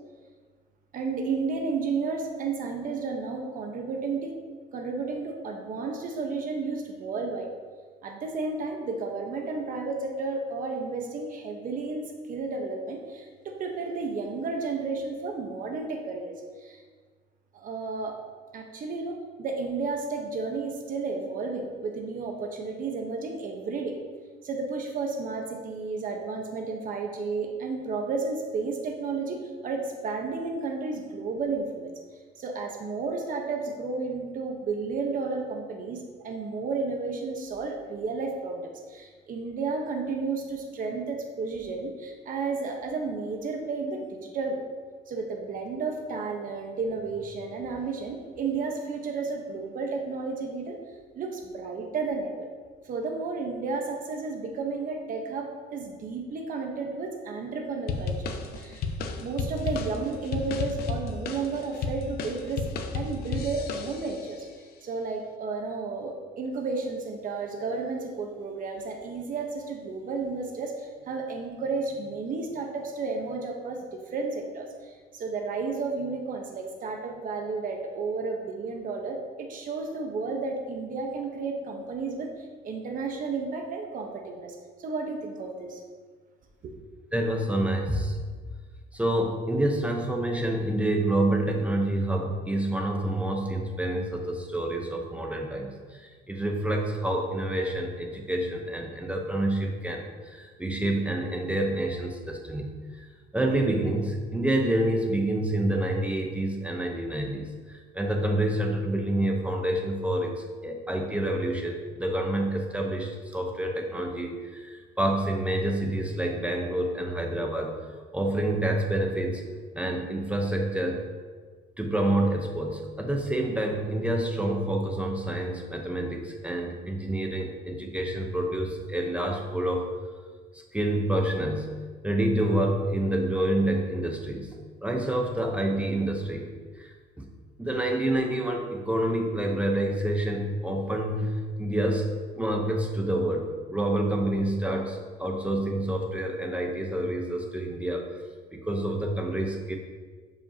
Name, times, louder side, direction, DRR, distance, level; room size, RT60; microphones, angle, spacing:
voice 1, 0.9-4.3 4.7-7.5 8.0-16.8 17.5-18.2 18.5-24.0 24.4-31.9 32.4-44.7 45.1-50.8 51.1-52.5 52.8-58.9 59.2-62.6 62.9-64.5 64.8-82.3 82.6-85.8 86.6-86.7, right 4 dB, 55° right, 2 dB, 1.1 m, -32 dB
sound 1, 57.9-64.3, left 4 dB, 70° left, 0.8 m, -33 dB
voice 2, 87.1-88.2 88.9-117.7 118.1-119.4 119.7-121.0 121.8-129.8 130.5-131.7 132.0-134.5 134.8-136.5 136.8-137.3 137.6-142.1 142.4-148.2 148.5-149.8, right 1 dB, 10° right, 1 dB, 0.9 m, -28 dB
12.0 x 5.5 x 2.9 m, 1.5 s
cardioid pair, 110°, 17 cm